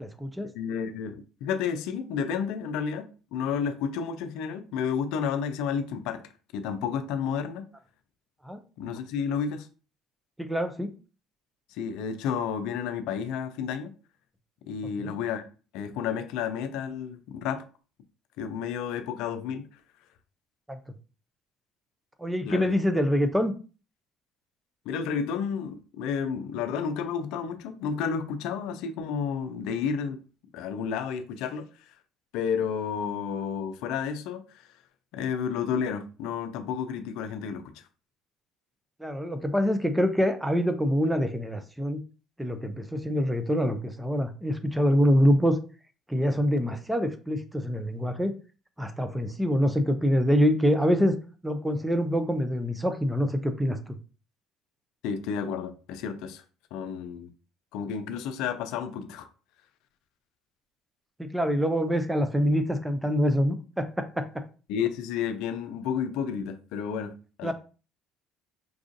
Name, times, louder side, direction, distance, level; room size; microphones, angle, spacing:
voice 1, 0.0-0.5 8.4-8.6 10.4-10.9 15.0-15.1 20.7-20.8 22.2-23.5 39.0-42.0 42.4-45.6 46.1-48.3 48.8-51.1 51.4-54.0 61.2-64.3 67.4-67.5, equal, 5° right, 0.6 m, -25 dB
voice 2, 0.5-6.2 6.5-7.6 8.8-9.7 11.7-13.9 14.7-15.5 15.7-17.6 18.4-19.7 22.5-22.7 24.9-30.2 30.5-31.7 32.3-34.4 35.1-37.8 55.0-56.4 56.7-57.3 57.7-59.3 64.7-67.5, left 7 dB, 75° left, 0.5 m, -31 dB
4.7 x 2.4 x 2.6 m
hypercardioid pair, 70°, 0 cm